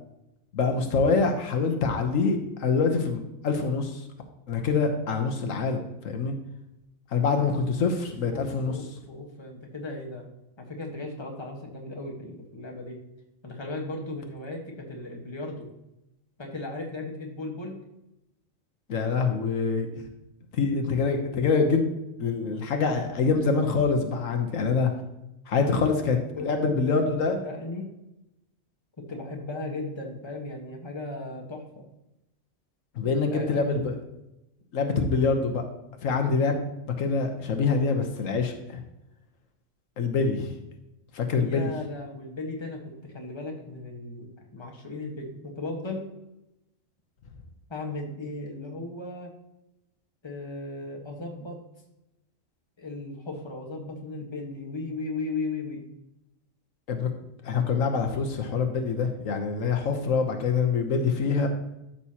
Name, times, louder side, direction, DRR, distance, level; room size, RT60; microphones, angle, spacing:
voice 1, 0.5-4.0 4.5-6.3 7.1-8.7 18.9-19.9 20.5-21.8 22.2-24.9 25.5-27.4 32.9-33.9 34.7-35.6 36.0-36.6 37.0-38.8 40.0-40.5 41.1-41.7 56.9-57.1 57.4-61.5, left 4 dB, 80° left, 4 dB, 1.4 m, -25 dB
voice 2, 8.3-10.2 10.6-13.0 13.4-15.7 16.4-17.8 25.6-25.7 26.0-26.5 27.1-27.9 29.0-31.8 33.0-33.7 41.4-46.1 47.7-49.3 50.2-51.6 52.8-55.9, left 2 dB, 20° left, 0 dB, 1.4 m, -36 dB
12.5 x 6.0 x 2.9 m, 0.90 s
omnidirectional pair, 1.3 m